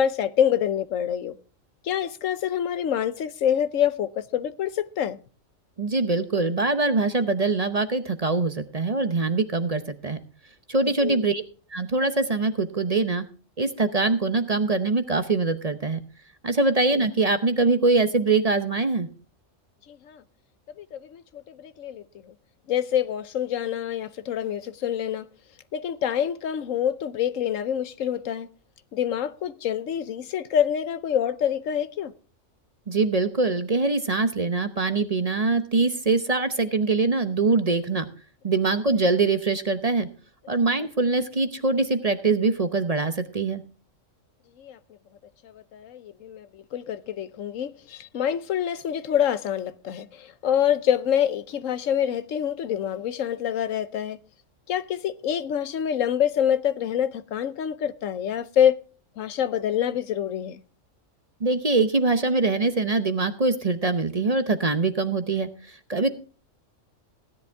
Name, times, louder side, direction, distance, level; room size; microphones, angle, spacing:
voice 1, 0.0-1.3 1.8-5.2 11.0-11.2 19.9-20.2 20.8-22.3 22.7-25.2 25.7-28.5 28.9-32.1 44.6-44.8 45.4-54.2 54.7-58.7 59.2-60.6, left 9 dB, 85° left, 1.1 m, -26 dB
voice 2, 5.8-10.2 10.7-11.4 11.7-13.2 13.6-16.0 16.4-19.1 32.9-38.1 38.4-40.1 40.5-43.6 61.4-65.5 65.9-66.1, right 3 dB, 35° right, 0.8 m, -23 dB
16.0 x 10.5 x 3.4 m
omnidirectional pair, 1.3 m